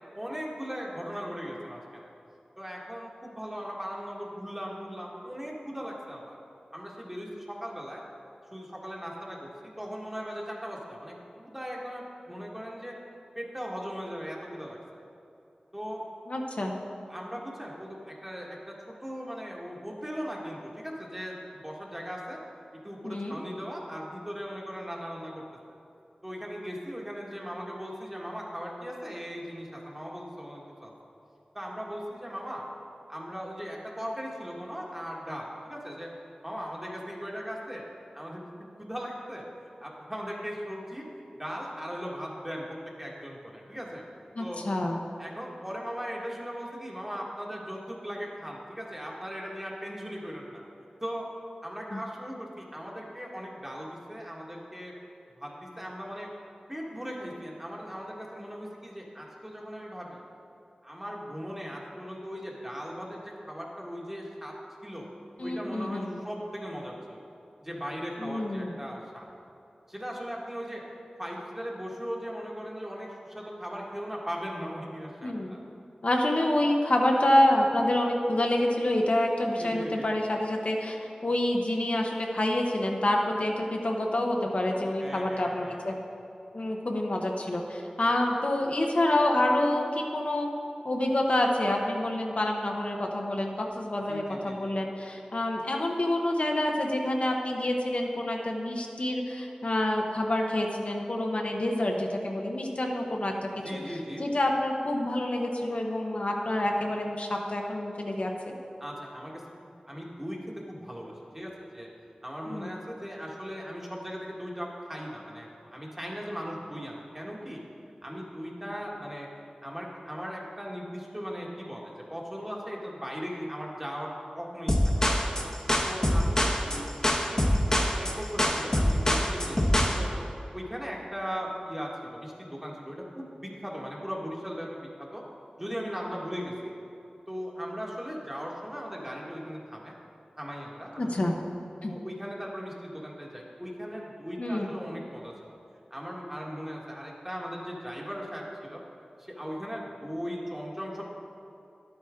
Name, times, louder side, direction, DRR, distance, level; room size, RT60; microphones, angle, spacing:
voice 1, 0.1-2.1 2.6-6.4 6.7-8.0 8.5-12.9 13.3-15.0 15.7-16.0 17.1-18.7 19.0-22.4 22.8-25.4 26.2-30.9 31.5-32.6 33.1-36.1 36.4-37.8 38.1-38.4 38.8-39.4 39.8-41.1 41.4-44.0 44.4-44.6 45.2-50.6 51.0-51.3 51.6-54.9 55.3-56.3 56.7-60.2 60.8-64.5 64.8-65.1 65.4-67.3 67.6-69.3 69.9-70.8 71.2-75.6 79.6-80.1 85.0-85.8 94.0-94.7 103.6-104.2 108.8-111.9 112.2-117.6 118.0-119.3 119.6-124.7 125.8-126.9 127.3-127.7 127.9-130.1 130.5-135.2 135.6-136.7 137.3-139.9 140.4-141.0 141.8-145.6 145.9-148.8 149.2-151.0, equal, 15° right, -2 dB, 1.6 m, -38 dB
voice 2, 16.3-16.8 23.0-23.4 44.3-45.0 51.9-52.0 65.4-66.2 68.2-68.7 75.2-75.5 76.0-81.0 81.2-85.9 86.5-90.5 90.8-103.5 104.2-108.5 112.5-112.7 141.0-141.4 141.8-141.9 144.4-144.7, left 1 dB, 60° left, 1 dB, 0.8 m, -27 dB
sound 1, 124.7-130.0, left 1 dB, 25° left, 1.0 m, -24 dB
11.0 x 8.7 x 3.6 m, 2.7 s
wide cardioid pair, 70°, 2 cm